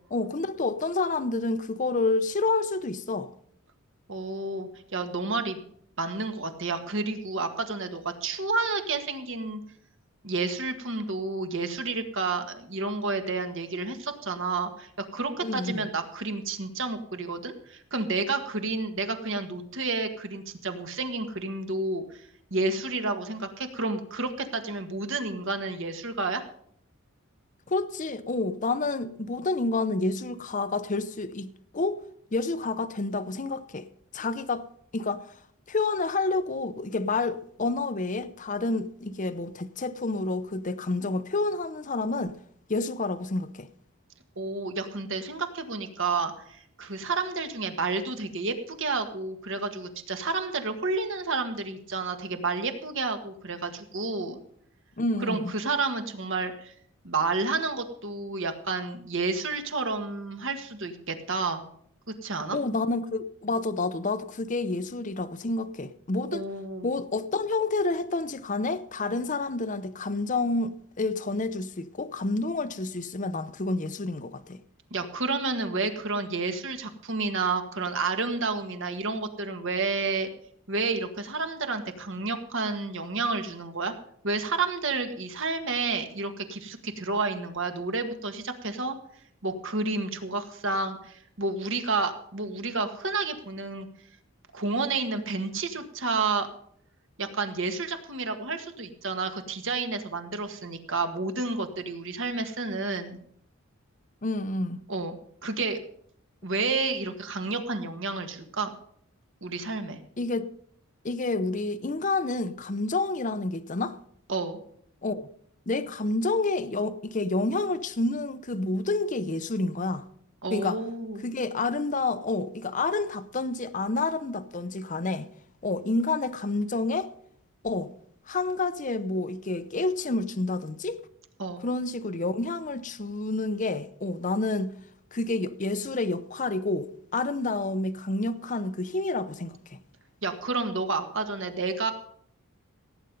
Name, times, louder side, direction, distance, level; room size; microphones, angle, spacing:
voice 1, 0.1-3.3 15.4-15.9 27.7-32.0 32.3-33.9 34.1-34.7 34.9-35.3 35.7-42.4 42.7-43.7 55.0-55.5 62.5-66.4 66.8-74.6 104.2-104.8 110.2-110.5 111.0-114.0 115.0-115.3 115.7-120.0 120.5-120.8 121.2-125.3 125.6-127.1 127.6-127.9 128.3-131.0 131.6-134.7 135.1-139.8, left 3 dB, 35° left, 0.7 m, -29 dB
voice 2, 4.1-5.6 6.0-9.6 10.2-26.4 44.4-54.4 55.2-56.7 57.0-61.6 62.1-62.6 66.3-66.9 74.9-80.3 80.7-83.9 84.2-89.0 89.4-93.9 94.5-96.5 97.2-103.2 104.9-105.8 106.4-108.7 109.4-110.0 114.3-114.6 120.4-121.3 131.4-131.6 140.2-141.9, right 3 dB, 60° right, 1.6 m, -30 dB
17.0 x 9.0 x 5.3 m
head